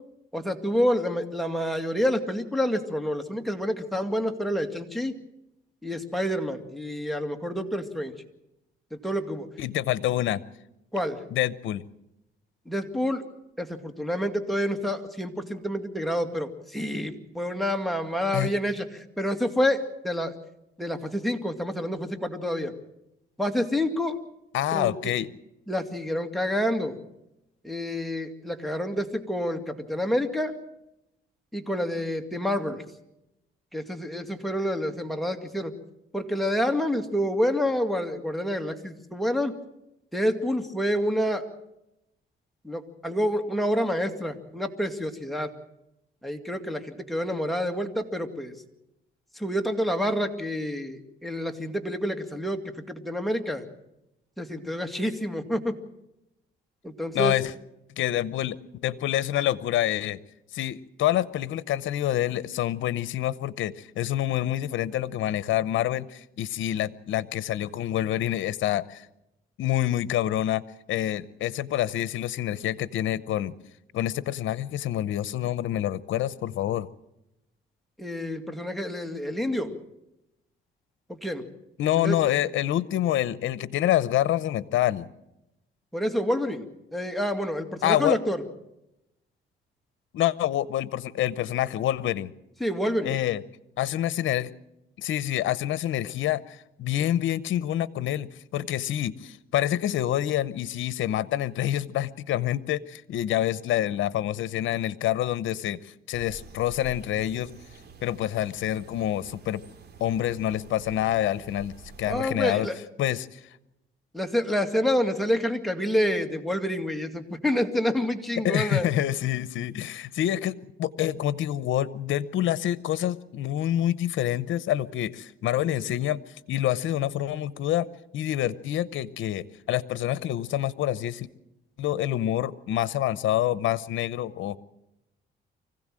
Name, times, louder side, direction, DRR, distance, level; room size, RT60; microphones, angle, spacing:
voice 1, 0.3-5.2 5.8-8.1 8.9-9.5 10.9-11.2 12.7-13.2 13.6-20.4 20.8-22.7 23.4-24.2 24.7-25.1 25.7-27.0 27.6-30.6 31.5-32.8 33.7-35.7 36.1-39.5 40.1-41.5 42.6-45.5 46.2-48.5 49.4-53.6 54.4-55.7 56.8-57.4 78.0-79.7 81.1-81.4 82.0-82.2 85.9-86.7 86.9-88.4 92.6-93.1 112.0-112.8 114.1-118.9, equal, ahead, 6 dB, 2.2 m, -28 dB
voice 2, 9.6-10.4 11.3-11.8 18.3-18.5 24.5-25.3 57.1-57.5 58.0-58.6 58.8-60.2 60.5-69.1 69.6-70.6 70.9-73.5 73.9-76.9 81.8-85.1 87.8-88.2 90.1-92.3 93.0-93.4 93.8-94.5 95.0-107.5 108.0-109.6 110.0-112.7 113.0-113.4 118.4-126.2 126.5-127.9 128.1-131.3 131.8-134.6, left 12 dB, 75° left, 17 dB, 0.9 m, -27 dB
sound 1, 106.1-112.2, right 4 dB, 55° right, 3.2 m, -48 dB
25.0 x 16.0 x 7.6 m, 0.88 s
cardioid pair, 90°, 20 cm